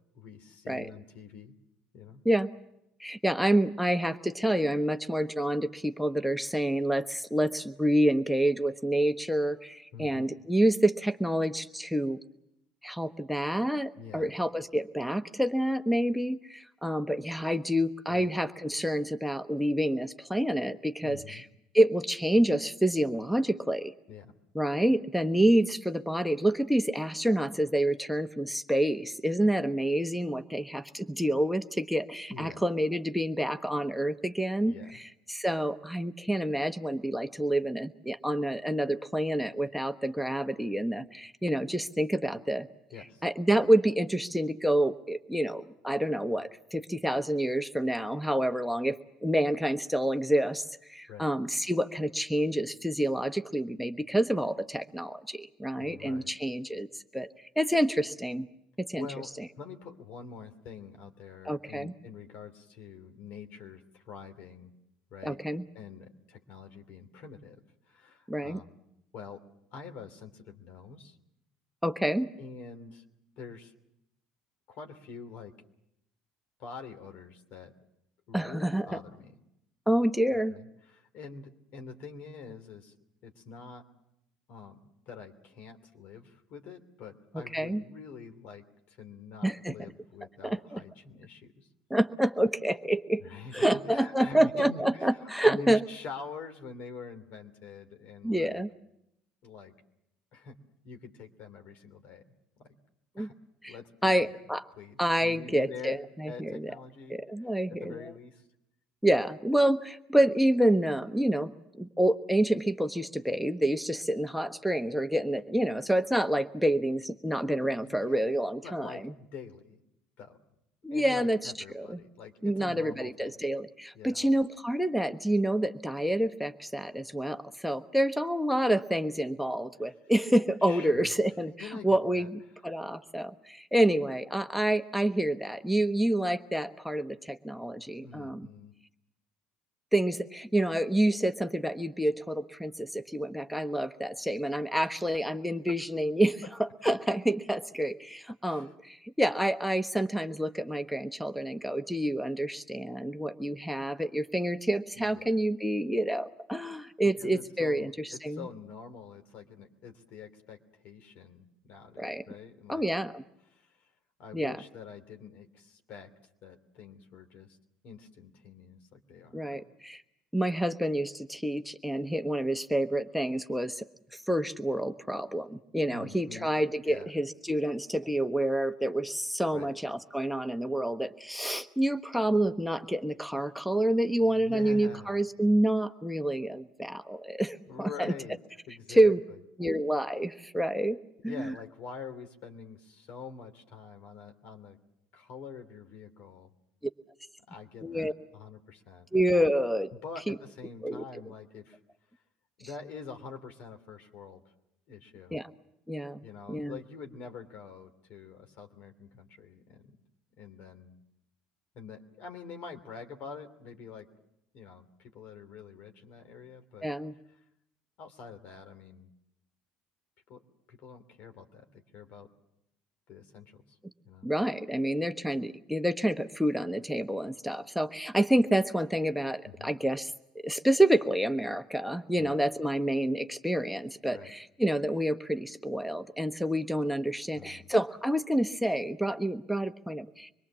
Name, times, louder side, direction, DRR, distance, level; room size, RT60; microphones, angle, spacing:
voice 1, 0.1-1.5 1.9-2.2 9.9-10.3 13.9-14.3 18.1-18.3 21.0-21.4 24.1-24.3 32.3-32.6 34.7-35.0 42.9-43.2 51.1-51.3 55.8-56.3 59.0-64.7 65.1-65.4 65.7-68.8 69.1-69.4 69.7-71.2 72.4-73.0 73.4-73.7 74.7-75.5 76.6-77.7 78.3-79.4 80.3-82.9 83.2-83.8 84.5-84.8 85.1-91.7 93.2-98.6 99.4-99.7 100.3-100.6 100.8-102.7 103.2-103.3 103.6-104.4 104.8-106.0 106.3-107.2 107.7-108.4 117.8-118.2 118.6-119.8 120.2-120.4 120.9-123.4 123.9-124.3 130.6-131.1 131.6-132.3 138.0-138.7 144.7-144.9 148.4-148.7 154.9-155.3 157.0-162.8 163.5-163.8 164.2-166.1 166.4-167.6 167.8-169.6 175.9-176.5 176.9-177.1 179.5-179.7 184.2-185.2 187.7-188.4 188.7-189.1 191.3-194.8 195.1-196.5 197.5-199.1 199.9-201.8 202.6-204.4 204.9-205.4 206.2-210.0 210.4-211.0 211.7-214.1 214.5-216.9 218.0-219.1 220.3-220.4 220.7-222.3 223.1-223.8 224.0-224.3 229.4-229.7 232.2-232.3 234.1-234.3 237.3-237.7, left 5 dB, 65° left, 7 dB, 2.9 m, -46 dB
voice 2, 3.0-12.2 12.8-21.5 21.7-23.9 24.5-42.7 43.2-56.9 57.1-57.3 57.6-58.5 58.8-59.1 59.4-59.5 61.4-61.9 65.2-65.7 68.3-68.6 71.8-72.3 78.3-79.0 79.9-80.5 87.3-87.8 89.4-89.7 90.4-90.8 91.9-93.2 93.5-95.8 98.2-98.7 103.2-103.3 103.6-103.7 104.0-104.6 105.0-106.7 107.1-108.1 109.0-111.5 111.8-119.0 120.8-122.0 122.4-138.5 139.9-146.4 146.8-158.5 162.0-162.2 162.7-163.2 164.3-164.6 169.3-170.0 170.3-173.9 174.1-188.1 188.9-189.2 189.6-191.0 191.2-191.5 197.8-198.1 199.1-199.9 200.3-200.4 200.8-201.0 205.3-205.5 205.9-206.2 206.5-206.8 216.8-217.1 224.2-240.3, right 1 dB, ahead, 10 dB, 1.1 m, -28 dB
25.5 x 22.0 x 7.4 m, 0.82 s
hypercardioid pair, 70°, 3 cm